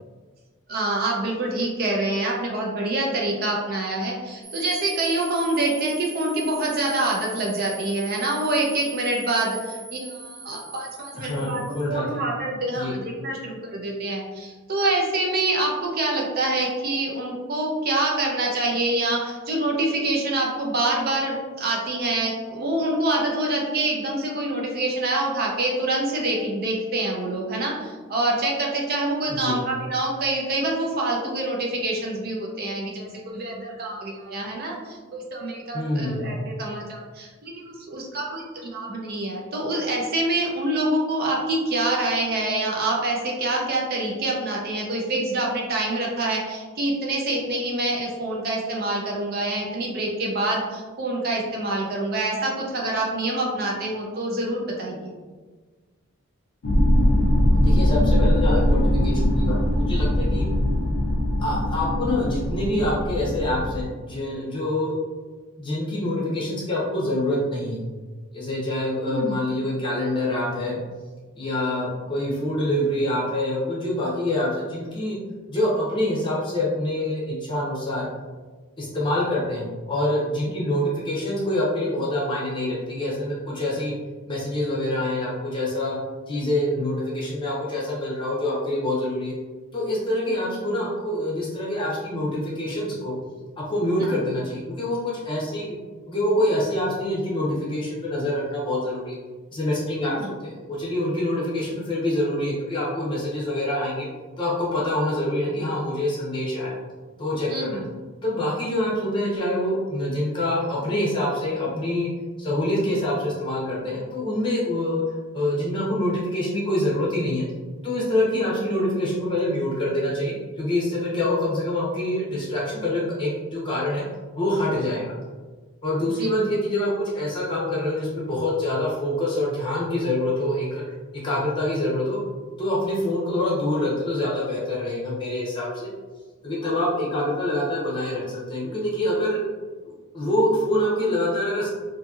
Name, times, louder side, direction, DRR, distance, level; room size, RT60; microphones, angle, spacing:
voice 1, 0.7-35.0 35.3-55.1 69.1-69.4 90.5-90.8 94.0-94.1 100.0-100.3 107.5-107.8 118.5-118.7 126.2-126.5, right 2 dB, 45° right, -1 dB, 0.5 m, -26 dB
sound 1, 4.4-11.8, right 3 dB, 75° right, 0.9 m, -40 dB
voice 2, 11.1-12.2 12.7-12.9 29.3-29.6 35.7-36.3 57.5-60.5 61.4-64.9 65.6-67.8 68.3-70.8 71.4-75.2 75.5-78.1 78.8-83.9 84.3-86.0 86.3-89.3 89.7-93.2 93.6-95.7 96.1-99.2 99.5-104.1 104.4-106.8 107.2-107.8 108.2-112.1 112.4-115.0 115.3-117.4 117.8-124.0 124.3-125.1 125.8-130.8 131.1-132.2 132.6-135.9 136.4-139.4 140.1-141.7, left 1 dB, 25° left, -5 dB, 0.6 m, -26 dB
sound 2, 56.6-63.8, left 1 dB, 80° left, 0.5 m, -21 dB
2.7 x 2.7 x 2.3 m, 1.4 s
head